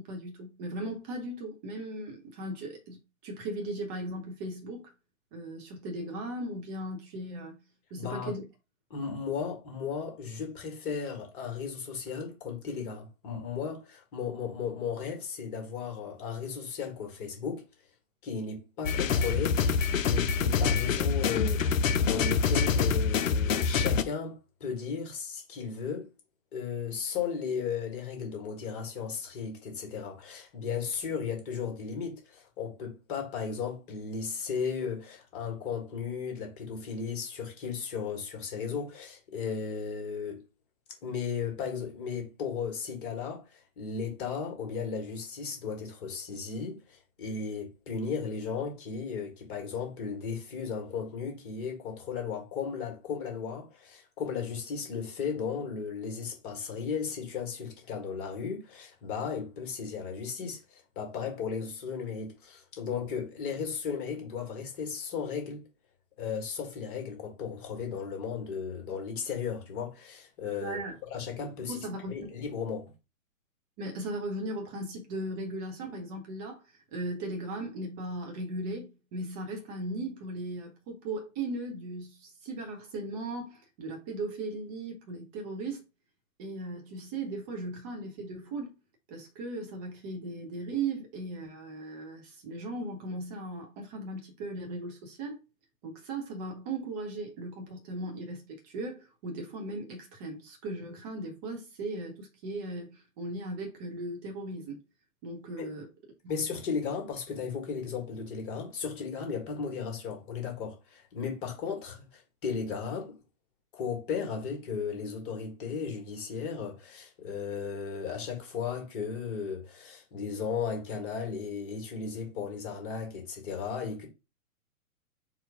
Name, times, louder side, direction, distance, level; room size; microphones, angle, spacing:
voice 1, 0.0-4.9 5.3-7.6 7.9-8.4 70.6-71.0 71.7-72.1 73.8-85.8 86.4-88.7 89.1-95.4 95.8-104.8 105.2-105.9, right 2 dB, 25° right, 1.1 m, -37 dB
voice 2, 8.0-8.3 8.9-17.6 18.2-19.6 20.0-26.1 26.5-40.4 41.0-65.7 66.2-70.8 71.1-71.8 72.1-72.9 105.6-105.7 106.3-113.2 113.7-124.1, left 6 dB, 35° left, 1.7 m, -35 dB
sound 1, 18.8-24.0, left 6 dB, 60° left, 0.6 m, -26 dB
4.4 x 2.4 x 4.7 m
figure-of-eight pair, 120°, 43 cm